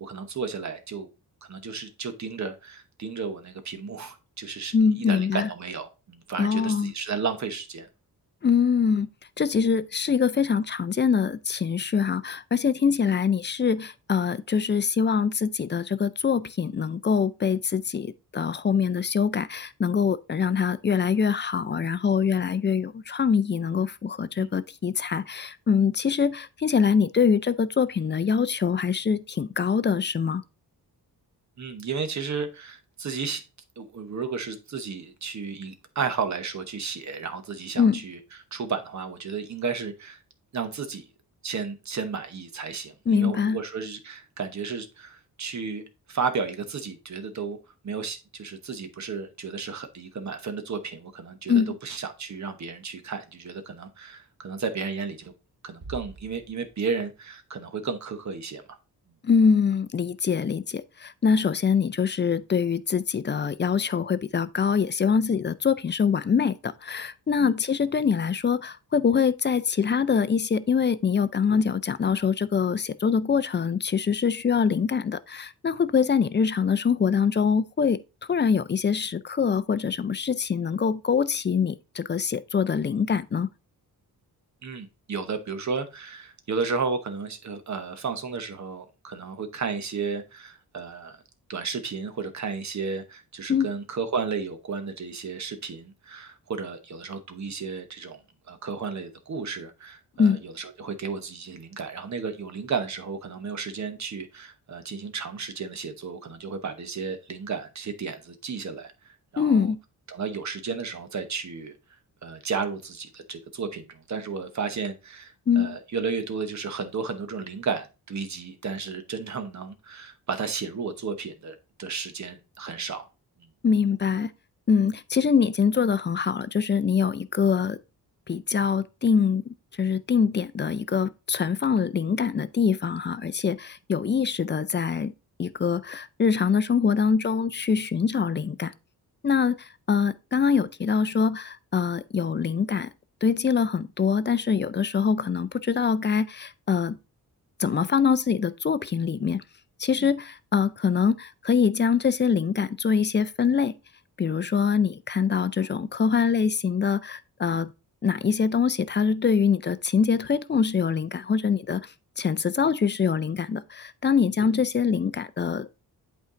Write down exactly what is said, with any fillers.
我可能坐下来就可能就是就盯着盯着我那个屏幕，就是是嗯，一点灵感明白。都没有，嗯，反而觉得自己哦。是在浪费时间。嗯，这其实是一个非常常见的情绪哈，而且听起来你是，呃，就是希望自己的这个作品能够被自己的后面的修改，能够让它越来越好，然后越来越有创意，能够符合这个题材。嗯，其实听起来你对于这个作品的要求还是挺高的，是吗？嗯，因为其实自己写我如果是自己去以爱好来说去写，然后自己想嗯。去出版的话，我觉得应该是让自己先先满意才行。因为我如明白。果说是感觉是去发表一个自己觉得都没有写就是自己不是觉得是很一个满分的作品，我可能觉得都嗯。不想去让别人去看，就觉得可能可能在别人眼里就可能更因为因为别人可能会更苛刻一些嘛。嗯，理解理解。那首先你就是对于自己的要求会比较高，也希望自己的作品是完美的。那嗯。其实对你来说，会不会在其他的一些因为你有刚刚有讲到说这个写作的过程其实是需要灵感的，那会不会在你日常的生活当中，会突然有一些时刻或者什么事情能够勾起你这个写作的灵感呢？嗯，有的。比如说有的时候我可能呃呃，放松的时候可能会看一些，呃，短视频，或者看一些就是嗯。跟科幻类有关的这些视频，或者有的时候读一些这种，呃，科幻类的故事，呃，嗯。有的时候就会给我自己一些灵感。然后那个有灵感的时候，我可能没有时间去，呃，进行长时间的写作，我可能就会把这些灵感、这些点子记下来，然后嗯。等到有时间的时候再去，呃，加入自己的这个作品中。但是我发现，嗯。呃，越来越多的就是很多很多这种灵感堆积，但是真正能把它写入我作品的的时间很少，嗯。明白。嗯，其实你已经做得很好了，就是你有一个比较定就是定点的一个存放灵感的地方哈，而且有意识地在一个日常的生活当中去寻找灵感。那，呃，刚刚有提到说，呃，有灵感堆积了很多，但是有的时候可能不知道该，呃，怎么放到自己的作品里面。其实，呃，可能可以将这些灵感做一些分类，比如说你看到这种科幻类型的，呃，哪一些东西，它是对于你的情节推动是有灵感，或者你的遣词造句是有灵感的。当你将这些灵感的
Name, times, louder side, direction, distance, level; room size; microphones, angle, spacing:
voice 1, 0.0-1.1 1.5-7.9 24.4-24.5 31.6-33.4 33.8-38.2 38.5-40.2 40.5-41.0 41.4-47.6 47.8-55.3 55.6-58.8 67.4-67.5 84.6-91.2 91.5-98.2 98.5-109.7 110.1-111.7 112.2-123.1 123.4-123.5 150.0-150.1, right 5 dB, 45° right, 1.1 m, -33 dB
voice 2, 4.7-5.5 6.4-6.9 8.4-9.1 9.4-30.4 37.8-38.0 43.1-43.6 51.5-51.7 59.2-78.0 78.3-83.5 93.5-93.7 100.2-100.4 109.4-109.8 115.5-115.8 123.6-124.3 124.7-127.8 128.3-129.4 129.8-135.1 135.4-138.7 139.2-142.9 143.2-147.0 147.6-149.4 149.8-153.7 154.2-157.7 158.0-165.8, left 6 dB, 30° left, 0.4 m, -24 dB
sound 1, 55.8-57.2, right 3 dB, 25° right, 1.2 m, -44 dB
8.2 x 4.5 x 3.7 m
wide cardioid pair, 160°, 39 cm